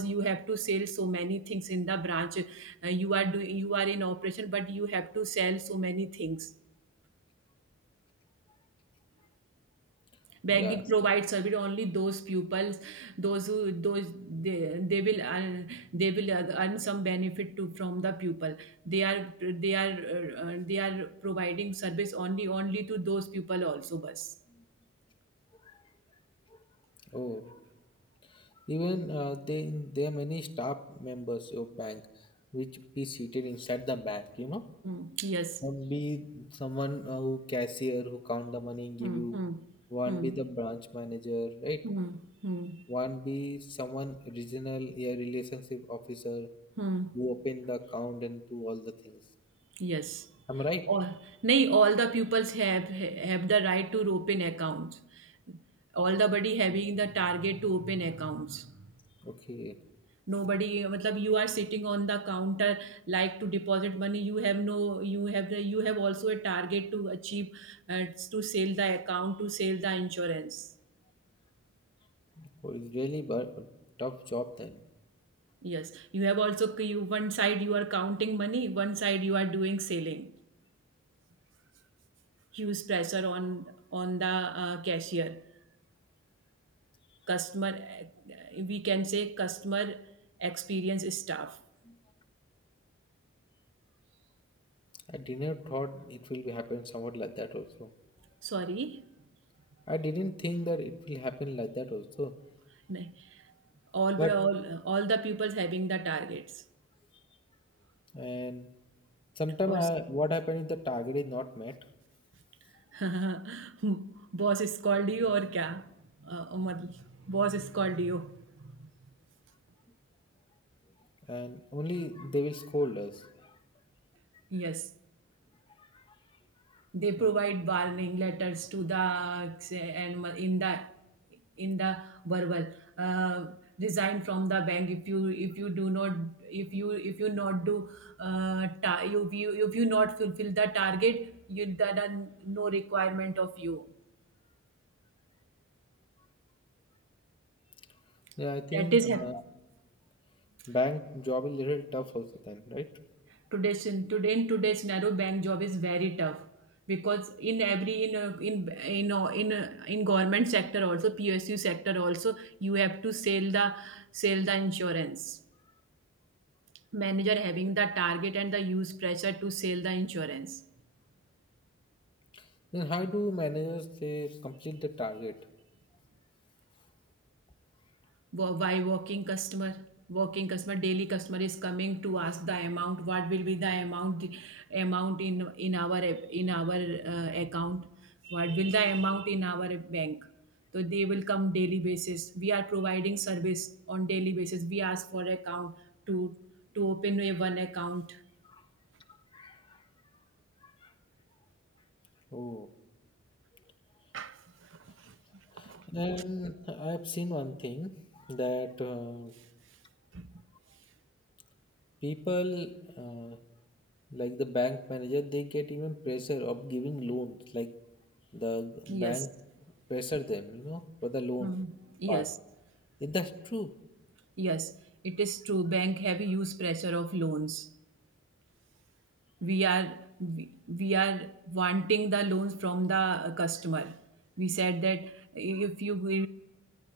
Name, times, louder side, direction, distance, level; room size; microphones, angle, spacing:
voice 1, 0.0-6.5 10.4-24.3 34.8-35.6 39.0-39.6 40.1-40.4 41.8-42.1 42.4-42.8 46.8-47.2 49.8-50.3 50.9-51.1 51.4-55.6 55.9-58.7 60.3-70.7 75.6-80.3 82.5-85.4 87.3-90.1 90.4-91.6 98.4-99.0 102.9-103.1 103.9-106.5 109.7-109.9 112.9-115.9 116.2-117.0 117.3-118.9 124.5-124.9 126.9-130.9 131.6-143.9 148.7-149.3 153.5-156.5 156.9-165.4 166.9-170.6 178.3-187.9 188.2-190.3 190.7-195.8 196.1-196.4 196.7-198.2 204.1-204.4 205.1-205.2 205.6-205.8 210.1-210.3 218.9-219.2 221.4-221.7 222.0-222.3 224.4-224.7 225.0-227.7 229.4-234.0 234.4-236.3, right 4 dB, 70° right, 0.8 m, -30 dB
voice 2, 10.5-10.8 25.6-25.8 27.1-27.6 28.3-32.0 32.5-34.7 35.6-39.4 39.9-41.8 42.9-46.5 47.1-49.2 50.5-50.9 59.2-59.7 72.4-73.7 74.0-74.8 91.8-91.9 95.1-97.9 99.9-102.3 104.2-104.3 108.1-108.7 109.4-111.8 121.3-123.5 125.8-126.0 127.2-127.3 148.4-149.4 150.7-152.9 172.3-172.4 172.7-175.4 199.3-199.8 200.8-200.9 202.3-202.7 205.5-209.3 212.0-213.4 214.1-217.7 218.3-219.3 219.9-221.5 222.1-222.3 223.0-223.7 234.5-234.6, left 1 dB, 25° left, 1.4 m, -34 dB
29.5 x 20.5 x 7.9 m
head